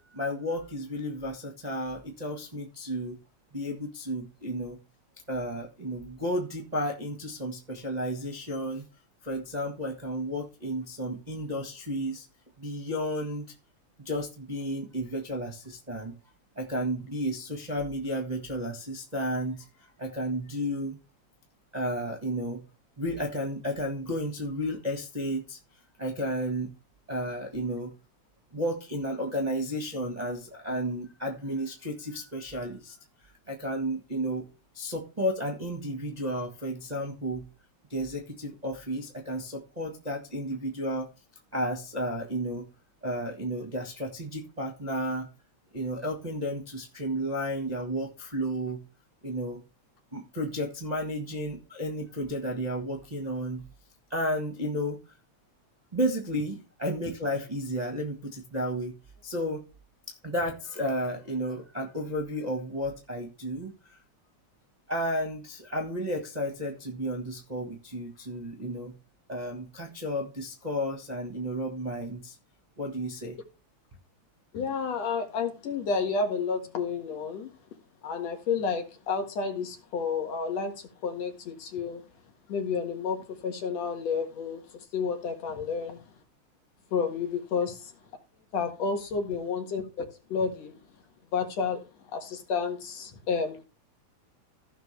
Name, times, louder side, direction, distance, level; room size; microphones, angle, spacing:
voice 1, 0.0-3.2 3.5-4.8 5.3-8.8 9.2-12.3 12.6-13.4 14.0-16.1 16.5-21.0 21.7-22.7 23.0-25.6 26.0-26.7 27.1-27.9 28.5-33.0 33.5-34.5 34.7-37.5 37.9-41.1 41.5-42.7 43.0-45.3 45.7-48.8 49.2-49.6 50.1-53.7 54.1-55.0 55.9-58.9 59.2-59.6 60.1-64.0 64.9-68.9 69.3-72.3 72.8-73.4, equal, 20° right, 1.0 m, -32 dB
voice 2, 74.5-77.5 78.0-80.7 81.0-82.0 82.5-84.6 84.9-86.0 86.9-87.9 88.5-90.7 91.3-91.8 92.1-93.6, left 5 dB, 65° left, 2.8 m, -30 dB
15.5 x 6.0 x 3.4 m
omnidirectional pair, 3.4 m